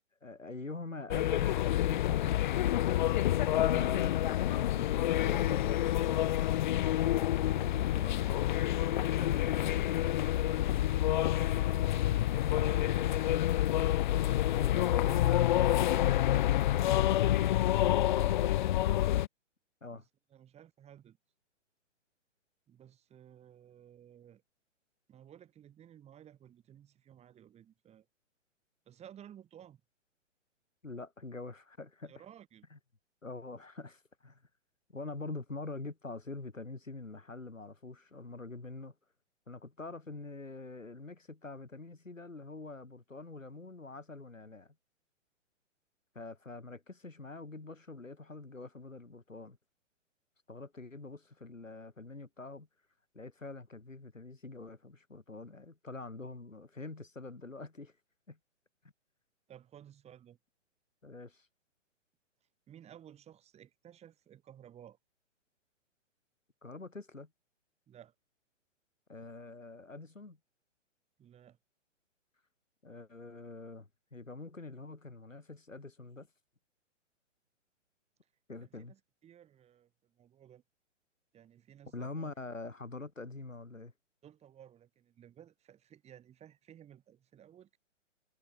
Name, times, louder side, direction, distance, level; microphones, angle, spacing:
voice 1, 0.2-2.8 3.5-6.3 7.1-8.3 8.8-9.8 14.6-17.8 19.8-20.0 30.8-32.2 32.7-32.8 33.2-34.4 34.9-38.9 39.5-44.7 46.1-49.6 50.5-52.7 53.1-57.9 58.3-58.4 61.0-61.5 66.6-67.3 69.1-70.4 72.8-76.3 78.5-78.9 81.9-83.9, left 3 dB, 90° left, 6.4 m, -45 dB
sound 1, 1.1-19.3, left 13 dB, 40° left, 0.7 m, -28 dB
voice 2, 11.5-13.9 14.4-14.9 18.2-19.0 19.9-20.0 20.3-21.2 22.7-24.4 25.1-28.1 28.9-29.8 32.1-32.6 59.5-60.4 62.7-65.0 67.9-68.1 71.2-71.6 78.6-80.6 81.3-82.3 84.2-87.8, right 10 dB, 15° right, 7.0 m, -56 dB
figure-of-eight pair, 130°, 38 cm